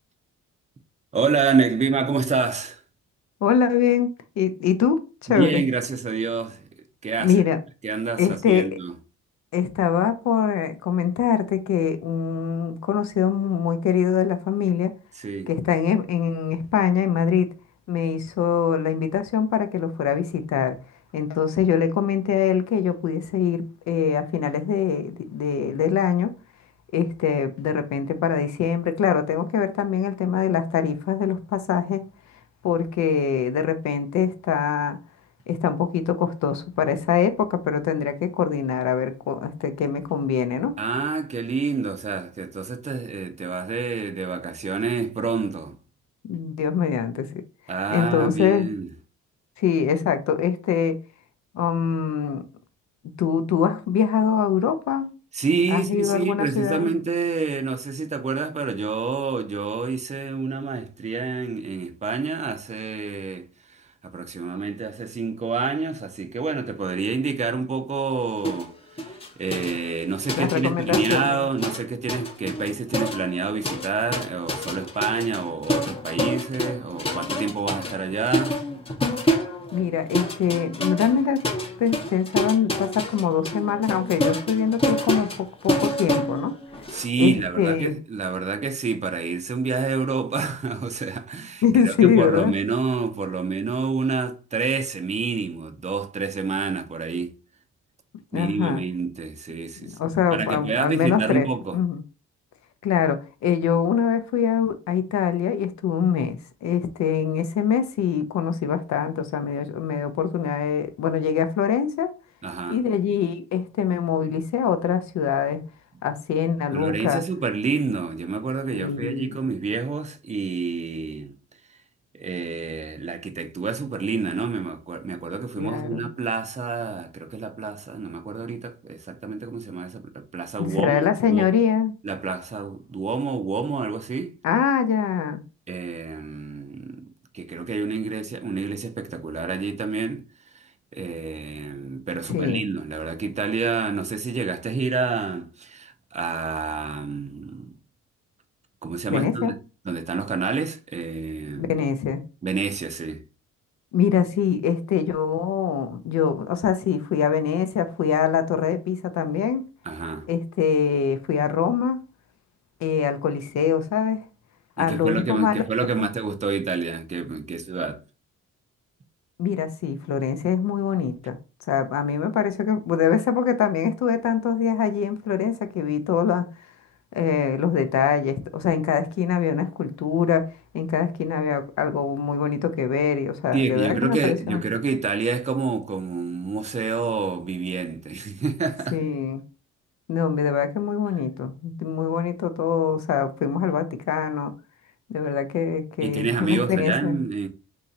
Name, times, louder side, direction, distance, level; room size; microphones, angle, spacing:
voice 1, 1.1-2.8 5.3-6.6 7.0-7.4 7.8-8.9 15.2-15.5 40.8-45.7 47.7-48.9 55.3-78.6 86.9-97.4 98.3-100.0 100.3-101.8 112.4-112.8 116.7-121.3 122.1-131.5 132.0-134.4 135.7-137.0 137.3-140.2 140.5-147.7 148.8-149.6 149.8-151.7 152.4-153.2 159.9-160.3 164.8-168.0 183.5-189.0 196.0-197.5, right 4 dB, 25° right, 0.5 m, -28 dB
voice 2, 3.4-5.6 7.2-7.6 8.2-8.7 9.5-14.9 15.5-17.5 17.9-20.8 21.1-26.3 26.9-32.0 32.6-35.0 35.5-40.7 46.3-47.4 47.9-48.7 49.6-51.0 51.5-52.4 53.2-55.1 55.7-56.9 70.3-71.4 79.7-81.4 81.8-85.3 85.6-86.5 87.2-88.0 91.6-92.5 98.3-98.8 100.0-101.5 101.7-102.0 102.8-112.1 112.7-115.6 116.0-117.2 118.7-119.4 125.6-126.0 130.6-132.0 134.4-135.4 142.3-142.6 149.1-149.5 151.6-152.2 153.9-159.7 160.3-162.0 162.8-164.2 164.8-165.5 166.0-166.1 169.4-171.4 171.7-176.5 177.1-180.5 180.7-184.6 188.9-189.4 190.1-194.5 195.1-197.2, left 8 dB, 65° left, 0.6 m, -23 dB
sound 1, 68.4-68.7 69.0-71.8 72.1-87.0, equal, 20° left, 0.7 m, -28 dB
2.9 x 2.8 x 3.8 m
cardioid pair, 90°, 30 cm